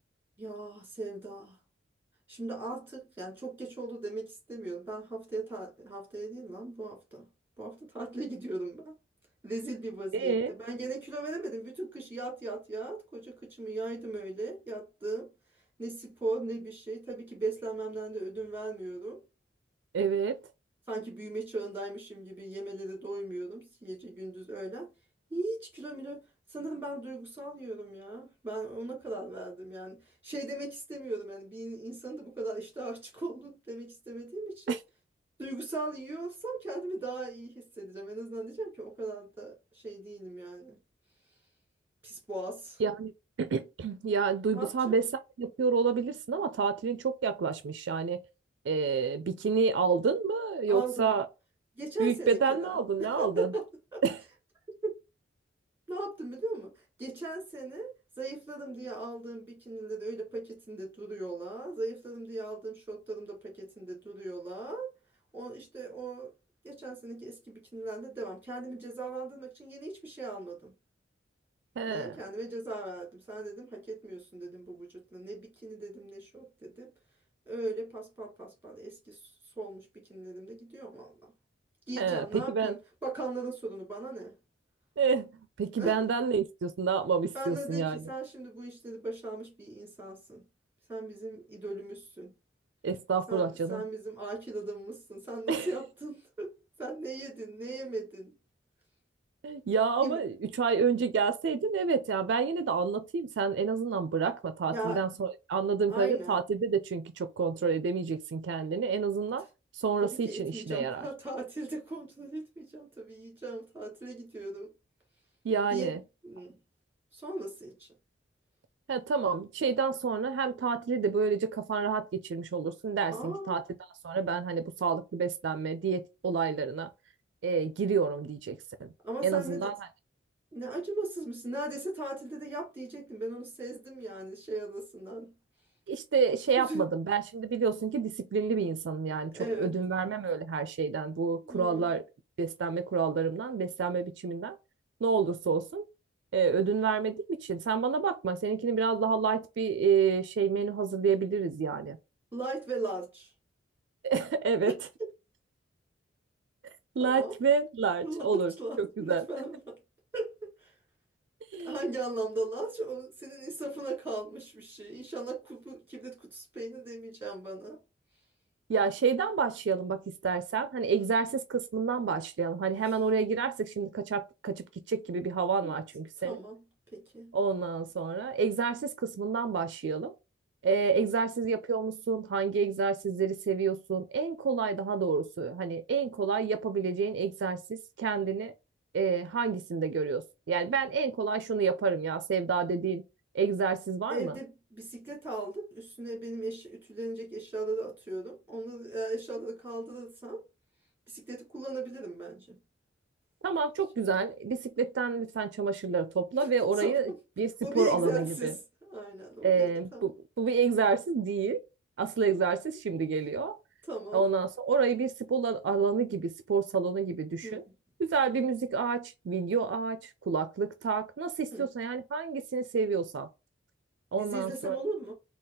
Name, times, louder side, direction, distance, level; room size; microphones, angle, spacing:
voice 1, 0.4-1.6 2.3-7.3 7.6-8.9 9.4-15.3 15.8-19.2 20.9-24.9 25.3-26.2 26.5-34.8 35.4-40.8 42.0-42.8 44.5-45.0 50.7-51.1 51.8-53.7 53.9-54.0 54.8-54.9 55.9-64.9 65.3-66.3 66.6-70.7 71.9-76.9 77.5-79.2 79.6-81.1 81.9-82.8 83.0-84.3 85.8-86.0 87.3-90.5 90.9-92.3 93.3-96.5 96.8-98.4 100.0-100.2 104.7-105.0 105.9-106.4 110.0-114.7 115.7-116.0 116.2-116.6 117.1-117.9 123.1-123.6 129.0-129.7 130.5-135.3 136.6-136.9 139.3-139.8 141.5-141.9 152.3-153.3 157.0-157.3 158.0-159.8 160.1-160.7 161.6-167.8 171.0-171.1 175.6-175.8 176.2-176.6 176.9-177.4 180.9-181.1 194.1-200.4 201.1-202.6 206.4-206.5 206.8-207.2 207.6-210.1 213.9-214.3 217.4-217.7 221.5-221.7 224.1-225.1, right 2 dB, 10° right, 1.9 m, -38 dB
voice 2, 10.1-10.5 19.9-20.4 34.7-34.8 42.8-43.1 43.4-45.1 45.4-48.2 48.7-51.3 52.0-53.5 54.0-54.2 71.8-72.2 82.0-82.8 85.0-85.3 85.6-88.0 92.8-93.8 95.5-95.7 99.4-109.5 109.7-111.1 115.4-116.0 118.9-123.6 124.0-126.9 127.4-128.9 129.2-129.8 135.9-142.0 142.4-144.6 145.0-145.8 146.3-152.0 154.0-154.7 157.0-159.3 161.5-161.8 168.7-176.4 177.3-180.1 180.6-188.5 188.9-193.0 193.3-194.4 203.4-208.5 209.4-210.1 210.4-211.6 212.0-213.6 214.1-217.6 218.0-223.3 224.1-224.8, right 5 dB, 65° right, 0.4 m, -29 dB
3.9 x 2.3 x 3.7 m
head